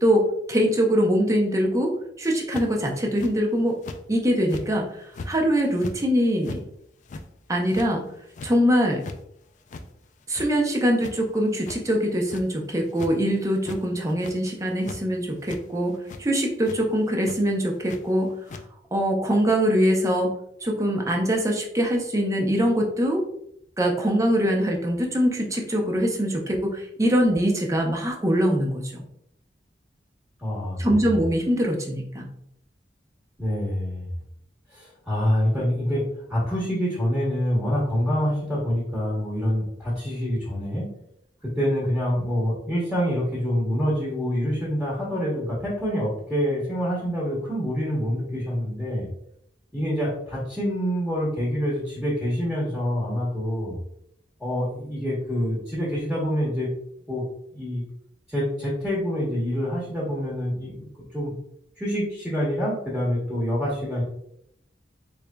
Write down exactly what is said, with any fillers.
또 개인적으로 몸도 힘들고 휴식하는 것 자체도 힘들고 뭐 이게 되니까 하루의 루틴이 아니라 정말 수면 시간도 조금 규칙적이 됐으면 좋겠고 일도 조금 정해진 시간에 했으면 좋겠고 휴식도 조금 그랬으면 좋겠고 어, 건강을 위해서 조금 앉아서 쉽게 할 수 있는 이런 것도 그러니까 건강을 위한 활동도 좀 규칙적으로 했으면 좋겠고 이런 니즈가 막 올라오는 거죠. 아, 점점 몸이 힘들어지니까. 네. 아, 그러니까 이게 아프시기 전에는 워낙 건강하시다 보니까 뭐 이런 다치시기 전에 그때는 그냥 뭐 일상이 이렇게 좀 무너지고 이러신다 하더라도 그러니까 패턴이 없게 생활하신다고 해도 큰 무리는 못 느끼셨는데 이게 이제 다친 걸 계기로 해서 집에 계시면서 아마도 어 이게 그 집에 계시다 보면 이제 뭐 이 재 재택으로 이제 일을 하시다 보면은 이 그 좀 휴식 시간이랑 그다음에 또 여가 시간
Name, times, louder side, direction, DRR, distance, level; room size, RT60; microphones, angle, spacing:
voice 1, 0.0-3.7 4.1-4.9 5.3-6.6 7.5-8.0 8.4-9.0 10.3-18.3 18.9-20.3 20.6-23.2 23.8-29.0 30.8-32.3, equal, 20° right, 1 dB, 0.6 m, -23 dB
sound 1, 2.5-2.8 3.2-3.3 3.8-4.0 4.4-4.7 5.1-5.3 5.7-6.0 6.4-6.6 7.0-7.3 7.7-7.9 8.3-8.5 8.9-9.2 9.7-9.8 10.2-10.7 11.0-11.1 11.6-11.8 12.3-12.4 12.9-13.1 13.6-13.8 14.1-14.4 14.8-15.0 15.5-15.6 16.1-16.2 16.6-16.8 17.2-17.4 17.9-18.0 18.5-18.6, left 3 dB, 45° left, 0.3 m, -38 dB
voice 2, 30.4-31.0 33.4-34.1 34.7-36.0 36.3-40.9 41.4-49.1 49.7-53.8 54.4-56.7 57.1-57.2 57.5-57.9 58.3-61.3 61.8-64.0, equal, ahead, -6 dB, 1.0 m, -26 dB
3.8 x 3.3 x 2.2 m, 0.73 s
head